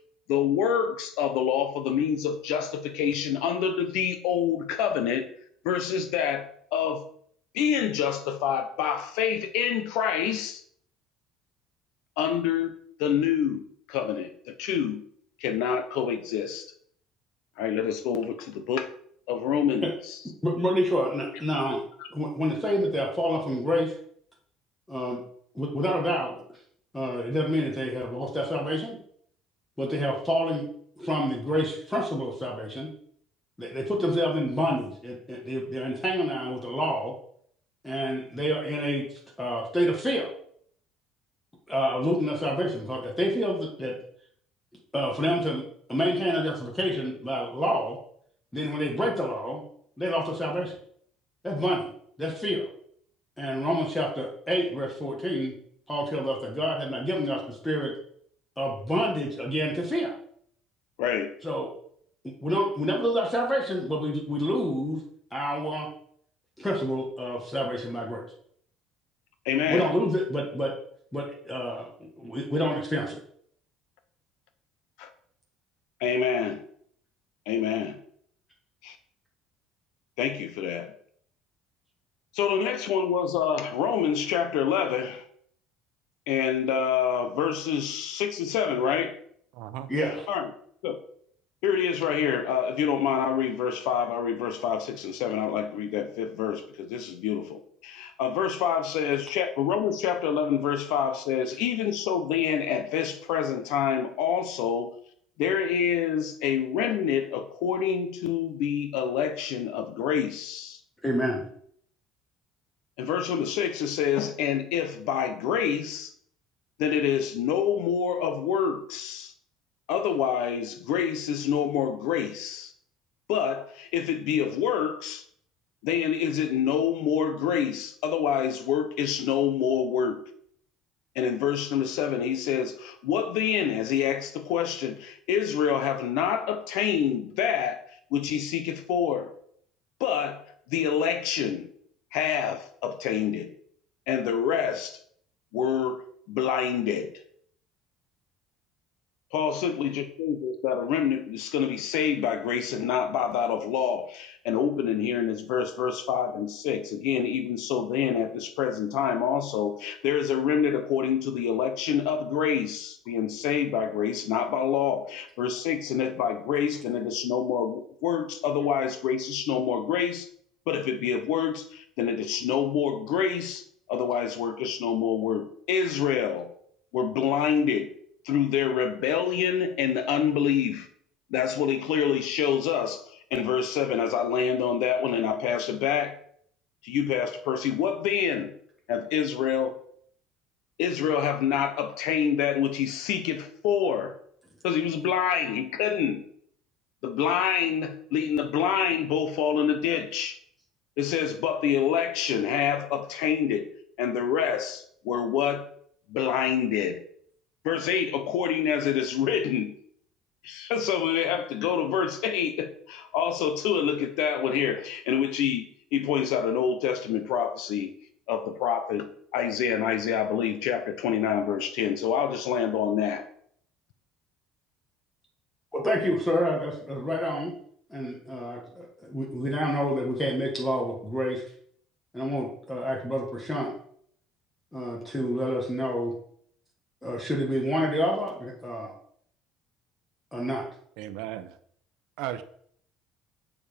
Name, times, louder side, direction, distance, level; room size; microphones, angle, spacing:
voice 1, 0.3-5.3 5.6-7.0 7.5-10.6 12.2-13.6 13.9-15.0 15.4-16.7 17.6-18.9 19.3-20.2 22.0-22.1 61.0-61.3 69.4-69.9 75.0-75.1 76.0-76.6 77.5-78.0 78.8-79.0 80.2-80.9 82.3-85.3 86.3-89.2 90.3-90.5 90.8-91.0 91.6-104.9 105.4-110.8 113.0-116.1 116.8-119.3 119.9-122.7 123.3-125.2 125.8-130.2 131.1-139.3 140.0-140.4 140.7-141.7 142.1-143.5 144.1-145.0 145.5-146.0 146.3-147.1 149.3-170.3 170.7-173.6 173.9-176.5 176.9-177.9 178.2-180.9 181.3-186.2 186.8-188.5 188.9-189.8 190.8-194.1 194.6-196.2 197.0-200.4 201.0-203.7 204.0-205.7 206.1-207.0 207.6-209.8 210.4-217.9 218.3-223.2, left 8 dB, 90° left, 1.0 m, -27 dB
voice 2, 20.4-21.8 22.1-23.9 24.9-25.2 25.5-26.4 26.9-29.0 29.8-30.6 31.0-32.9 33.6-37.1 37.8-39.0 39.4-40.3 41.7-43.9 44.9-45.6 45.9-48.0 48.5-49.6 50.0-50.7 51.4-51.9 52.2-52.7 53.4-55.5 55.9-57.9 58.6-60.1 61.4-61.7 62.4-65.0 65.3-65.9 66.6-68.2 69.7-70.7 71.1-73.2 89.9-90.2 111.0-111.4 225.7-227.5 227.9-231.4 232.1-233.7 234.7-236.1 237.0-238.9 240.3-240.7, equal, 5° left, 1.6 m, -28 dB
voice 3, 89.5-89.9 241.0-241.6 242.2-242.4, right 13 dB, 80° right, 0.8 m, -35 dB
7.3 x 7.2 x 5.1 m
cardioid pair, 165°, 0 cm